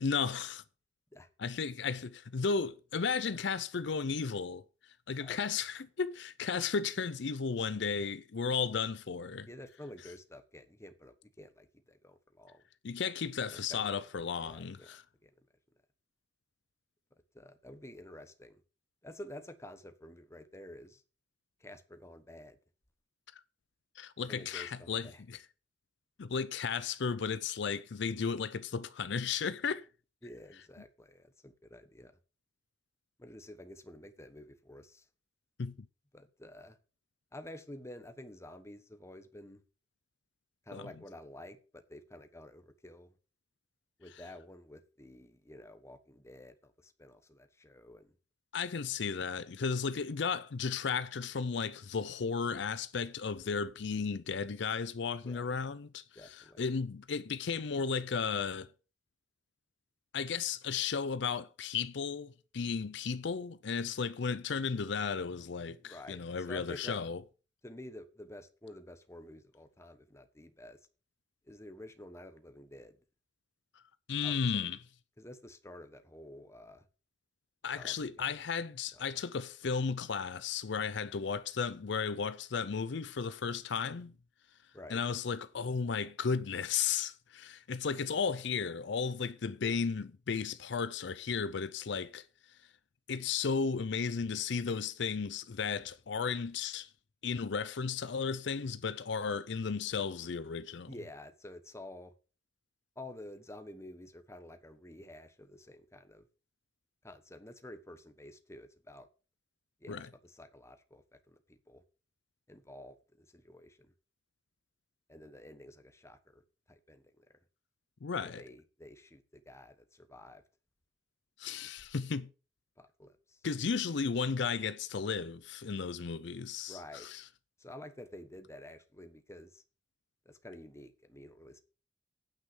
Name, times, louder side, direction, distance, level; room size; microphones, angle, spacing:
voice 1, 0.0-0.6 1.4-4.6 5.1-9.5 12.8-15.0 24.0-25.4 26.2-29.9 35.6-35.7 40.7-40.8 48.5-58.7 60.1-67.2 74.1-74.8 77.6-84.1 84.9-92.2 93.1-96.9 97.2-100.9 109.9-110.1 118.0-118.4 121.4-122.3 123.4-127.2, left 5 dB, 65° left, 0.5 m, -34 dB
voice 2, 9.4-12.6 13.5-14.1 14.4-15.3 17.3-18.6 19.0-21.0 21.6-22.6 24.3-25.2 30.2-32.1 33.2-35.1 36.1-36.8 37.3-39.6 40.6-43.2 44.0-48.1 55.2-55.5 56.1-56.6 65.8-67.0 67.6-70.9 71.4-73.0 74.2-74.7 75.2-76.9 77.7-78.5 78.9-79.0 84.7-85.0 88.1-88.2 100.9-102.1 103.0-106.3 107.0-109.1 109.8-111.8 112.5-113.9 115.1-117.4 118.2-120.4 121.4-121.9 122.8-123.4 126.7-127.1 127.6-129.6 130.2-131.6, left 1 dB, 15° left, 1.2 m, -51 dB
9.2 x 5.5 x 7.9 m
head